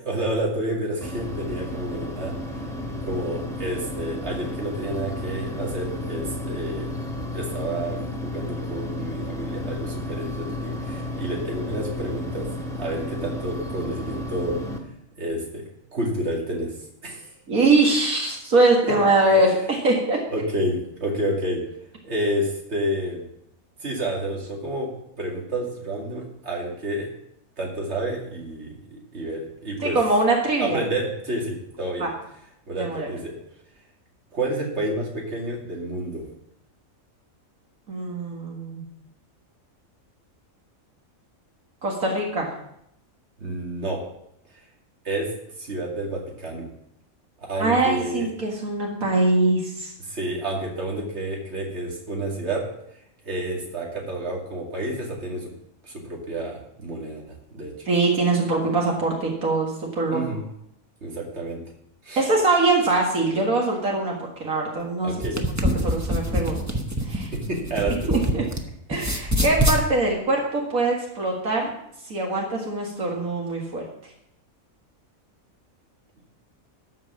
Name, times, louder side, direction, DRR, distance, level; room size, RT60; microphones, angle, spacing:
voice 1, 0.0-2.3 3.1-6.9 7.3-12.5 12.7-14.6 15.2-15.6 15.9-16.7 17.0-17.3 17.6-17.7 18.8-18.9 20.3-21.6 22.0-23.2 23.8-24.9 25.2-27.1 27.6-30.0 30.6-32.1 32.7-33.4 34.3-36.2 43.4-44.0 45.0-45.3 45.6-46.7 47.5-48.3 50.0-52.7 53.2-55.5 55.8-57.2 57.5-57.7 60.1-60.4 61.0-61.6 62.0-62.2 65.0-65.4 67.1-68.1, right 1 dB, 50° right, -2 dB, 2.6 m, -29 dB
sound 1, 1.0-14.8, left 1 dB, ahead, 1.5 m, -32 dB
voice 2, 17.5-20.2 29.8-30.8 32.0-32.1 32.8-33.1 37.9-38.8 41.8-42.5 47.6-49.9 57.9-60.2 62.2-64.2 64.4-65.1 65.7-66.6 67.1-67.3 68.1-68.4 68.9-71.7 72.0-73.8, right 2 dB, 80° right, -1 dB, 2.3 m, -22 dB
sound 2, 65.1-68.6 68.9-69.8, equal, 15° right, 0.9 m, -24 dB
13.0 x 4.8 x 7.3 m, 0.76 s
omnidirectional pair, 1.4 m